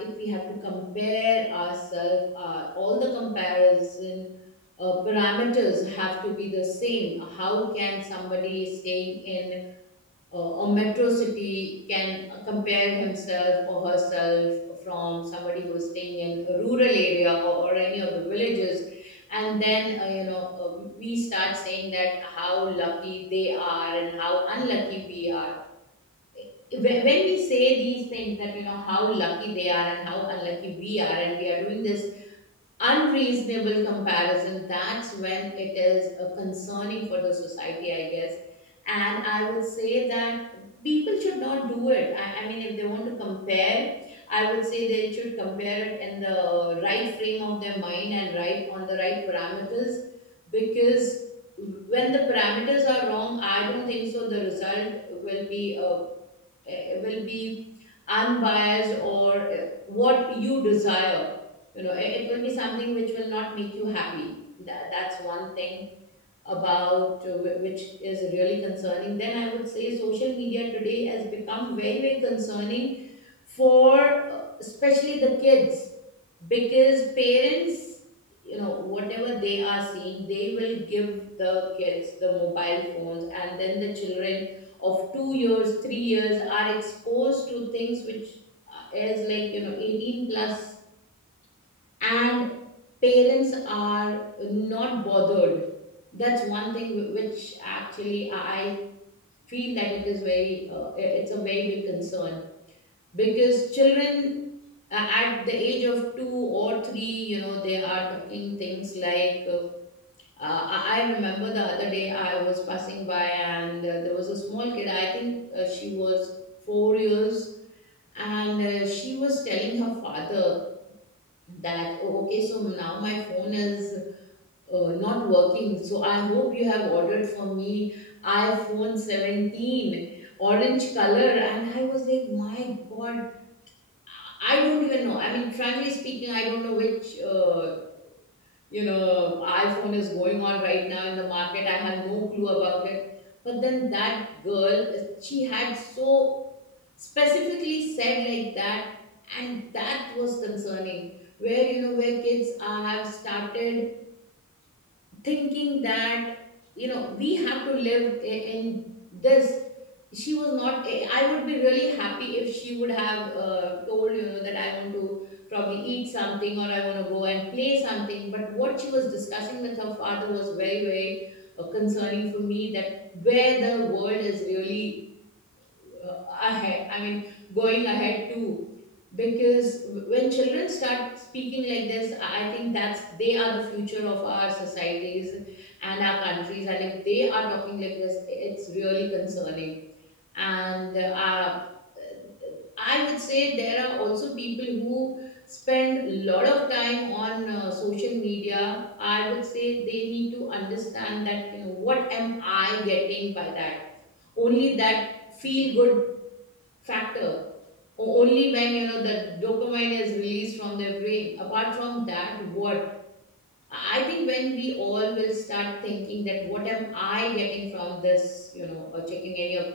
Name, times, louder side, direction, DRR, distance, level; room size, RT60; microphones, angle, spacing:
voice 1, 0.0-4.3 4.8-9.6 10.3-25.6 26.3-26.4 26.7-32.1 32.8-38.3 38.8-50.0 50.5-51.1 51.6-56.0 56.6-57.6 58.1-61.3 61.7-65.8 66.4-73.0 73.5-75.8 76.4-77.8 78.4-84.5 84.8-88.3 88.7-90.7 92.0-92.5 93.0-95.6 96.1-98.8 99.5-102.4 103.1-104.4 104.9-109.7 110.4-116.3 116.7-117.5 118.1-120.6 121.5-124.1 124.7-133.2 134.1-137.8 138.7-143.0 143.4-146.3 147.2-148.9 149.3-151.1 151.4-153.9 155.2-156.3 156.8-158.8 159.1-159.6 160.1-165.2 165.5-171.2 171.6-174.9 175.8-178.6 179.1-189.7 190.3-191.7 192.0-195.2 195.7-203.8 204.4-205.1 205.4-206.0 206.8-207.4 208.0-212.9 213.7-219.6, left 1 dB, 35° left, -1 dB, 3.0 m, -26 dB
17.0 x 5.7 x 7.5 m, 0.84 s
head